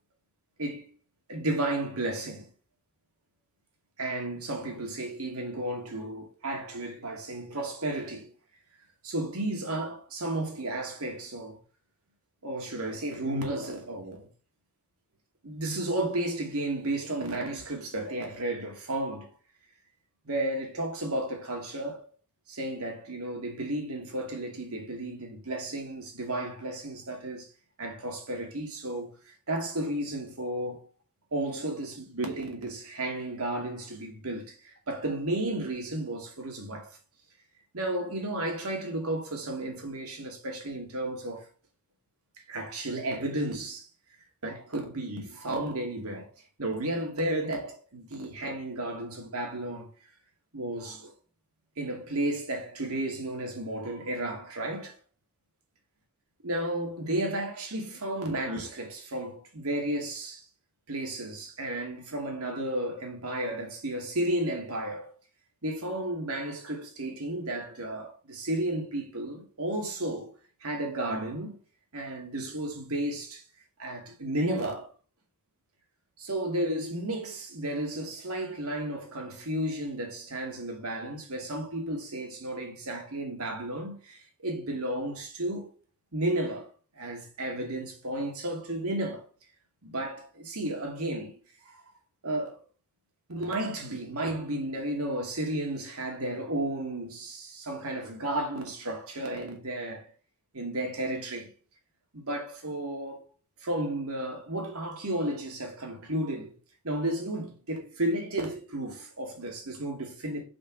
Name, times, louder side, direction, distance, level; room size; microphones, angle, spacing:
voice 1, 1.3-2.5 4.0-8.3 9.0-11.6 12.4-14.3 15.4-19.3 20.2-22.1 22.5-27.5 27.8-30.9 31.3-36.9 37.7-41.4 42.5-43.9 44.4-46.3 46.6-49.9 50.5-51.1 51.8-54.9 56.4-60.4 60.9-65.1 65.6-70.3 70.6-71.6 71.9-73.4 73.8-74.9 76.2-85.7 86.1-86.7 87.0-89.2 89.8-91.4 92.2-92.6 93.3-100.1 100.5-101.5 102.1-103.2 103.6-106.6 106.8-110.4, right 1 dB, 75° right, 2.6 m, -33 dB
5.9 x 5.3 x 4.6 m
head